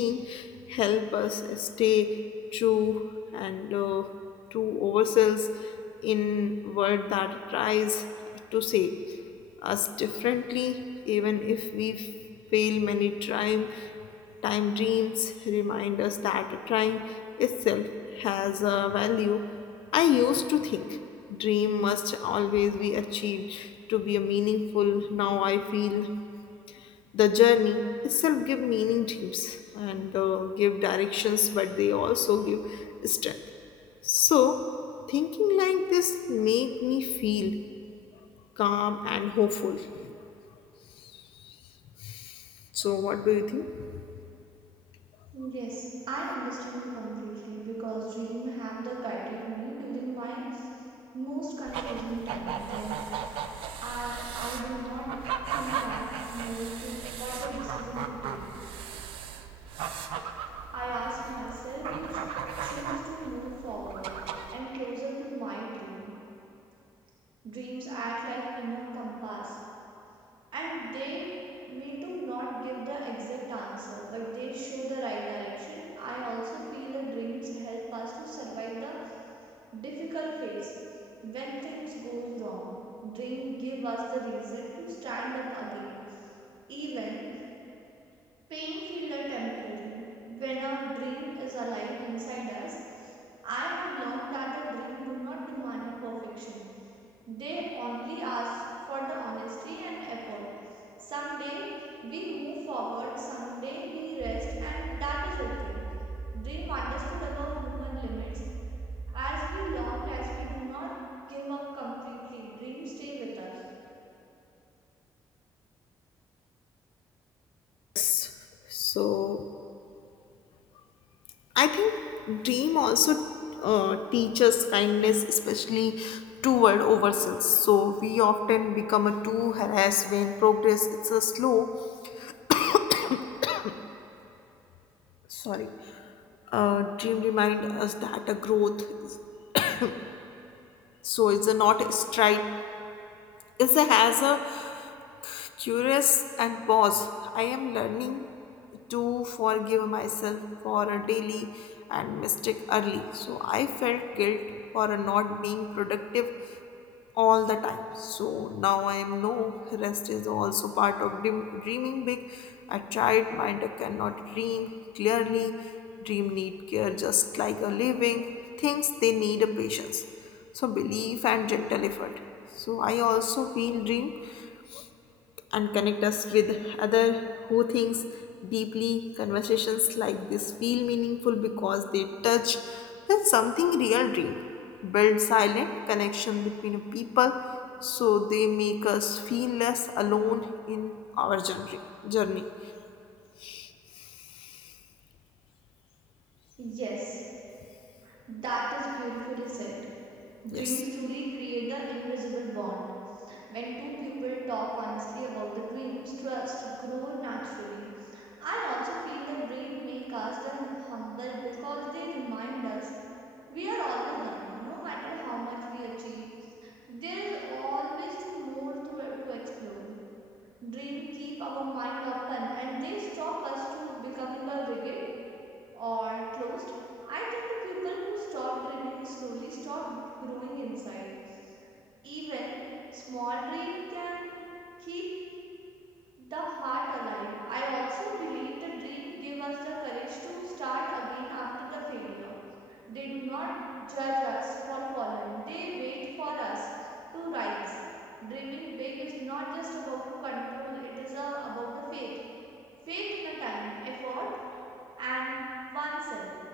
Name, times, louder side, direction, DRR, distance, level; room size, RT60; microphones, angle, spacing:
voice 1, 0.0-2.2 2.5-3.0 3.3-4.1 4.5-5.7 6.0-8.1 8.5-9.2 9.6-10.8 11.1-12.1 12.5-13.9 14.4-19.5 19.9-21.0 21.4-26.1 26.7-26.8 27.1-33.4 34.0-34.6 35.1-37.6 38.6-39.9 41.0-41.1 41.4-41.6 42.0-42.4 42.7-43.7 118.0-118.3 118.7-119.4 121.6-122.0 122.3-123.2 123.6-133.7 135.3-136.0 136.5-139.2 139.5-140.0 141.0-142.5 143.6-144.9 145.2-148.2 148.9-154.5 154.7-156.4 157.1-165.7 166.0-168.3 168.6-170.0 170.5-172.1 172.5-174.9 175.5-184.4 184.8-187.4 187.8-191.8 192.0-192.4 193.4-193.7 194.0-194.1 194.3-194.7 200.5-200.6, left 10 dB, 80° left, 12 dB, 0.4 m, -27 dB
voice 2, 45.3-50.9 51.1-53.3 53.8-55.1 55.5-58.4 60.7-62.2 62.6-64.1 64.5-66.1 67.4-69.6 70.5-71.3 71.7-79.2 79.4-80.7 81.2-82.8 83.0-85.9 86.7-87.3 88.5-93.2 93.4-96.7 97.3-100.5 101.0-101.7 102.0-105.8 106.3-108.3 109.1-110.9 111.3-113.7 196.6-197.2 198.0-199.8 200.4-202.9 203.1-212.9 213.5-219.9 220.6-225.0 225.7-226.6 227.0-231.5 232.0-232.6 232.9-234.4 234.8-235.1 236.2-242.4 242.7-246.7 247.1-247.8 248.2-252.1 252.9-254.3 255.0-255.4 255.7-256.3, right 2 dB, 65° right, -3 dB, 2.2 m, -36 dB
sound 1, 51.7-64.6, right 8 dB, 85° right, 0.4 m, -37 dB
sound 2, 104.2-110.6, right 3 dB, 20° right, 0.3 m, -38 dB
11.0 x 9.5 x 3.3 m, 2.8 s
supercardioid pair, 55°, 9 cm